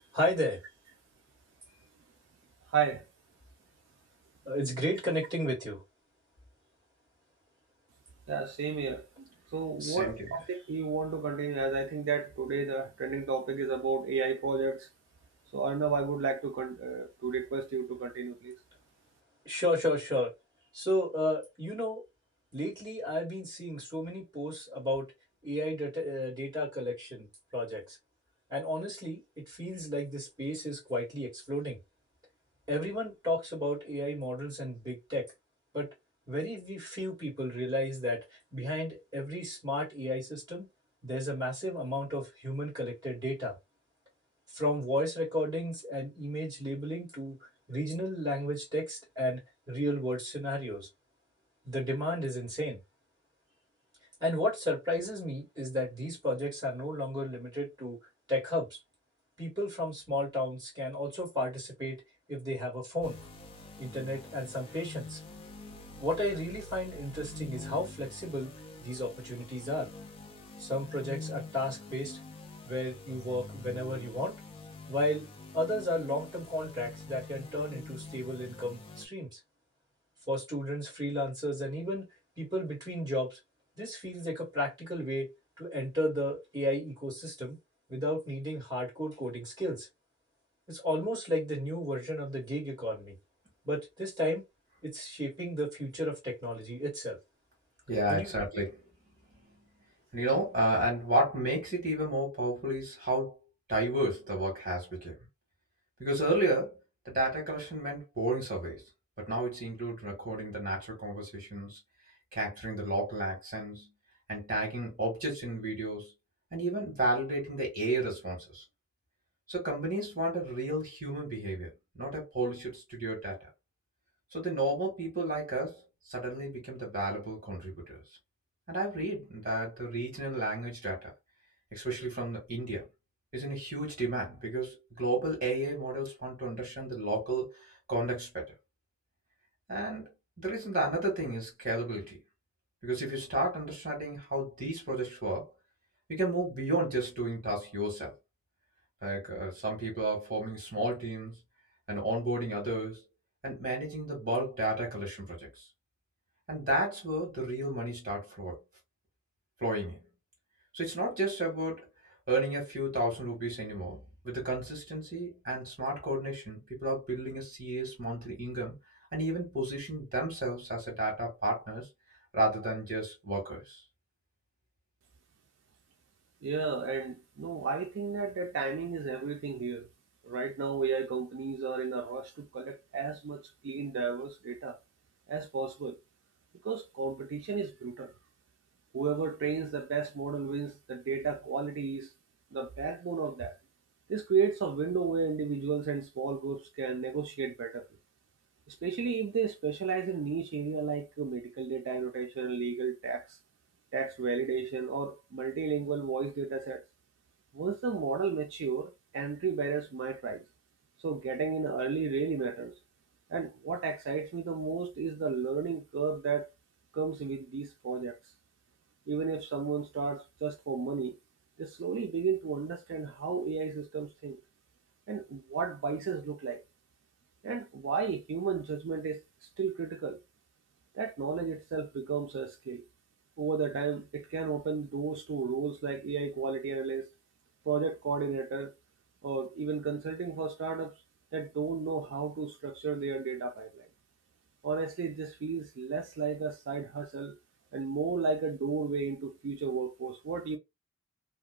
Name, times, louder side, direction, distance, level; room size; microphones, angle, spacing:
voice 1, 0.1-0.6 4.5-5.8 9.8-10.0 19.5-20.3 20.7-22.0 22.5-25.0 25.4-28.0 28.5-29.2 29.5-31.8 32.7-35.2 35.7-35.9 36.3-40.7 41.0-43.6 44.5-47.4 47.7-49.4 49.7-50.9 51.6-52.8 54.2-58.0 58.3-58.7 59.4-62.0 62.3-63.2 63.8-65.2 66.0-68.5 68.8-69.9 70.6-72.2 72.7-74.4 74.9-75.3 75.5-79.4 80.3-82.1 82.4-83.4 83.8-85.3 85.6-87.6 87.9-89.9 90.7-93.1 93.6-94.4 94.8-97.2 98.1-98.3, equal, 20° right, 1.8 m, -33 dB
voice 2, 2.7-3.1 8.3-14.9 15.5-18.6 176.4-179.9 180.2-184.8 185.3-186.0 186.6-188.1 188.9-192.1 192.5-193.6 194.1-197.8 198.7-203.4 203.9-206.8 207.5-210.4 211.0-212.7 213.3-216.5 216.9-218.2 219.1-221.1 221.6-224.4 225.1-226.6 227.4-229.2 229.6-230.2 230.9-232.8 233.4-237.1 237.7-238.7 239.2-240.9 241.3-243.9 244.6-247.3 247.7-250.6, right 5 dB, 80° right, 0.4 m, -33 dB
sound 1, 63.0-79.1, left 3 dB, 30° left, 0.4 m, -46 dB
voice 3, 97.9-98.7 100.1-103.3 103.7-105.1 106.0-106.8 107.0-108.8 109.2-111.8 112.3-113.9 114.3-116.1 116.5-118.6 119.5-121.7 121.9-123.4 124.3-125.8 126.1-128.0 128.7-131.0 131.7-132.9 133.3-137.5 137.9-138.4 139.7-140.1 140.4-142.2 142.8-145.5 146.1-148.1 149.0-151.3 151.9-153.0 153.4-155.4 156.5-158.6 159.6-160.0 160.7-161.8 162.3-164.0 164.2-168.7 169.1-171.8 172.3-173.8, right 1 dB, 45° right, 1.6 m, -32 dB
2.8 x 2.1 x 2.3 m
head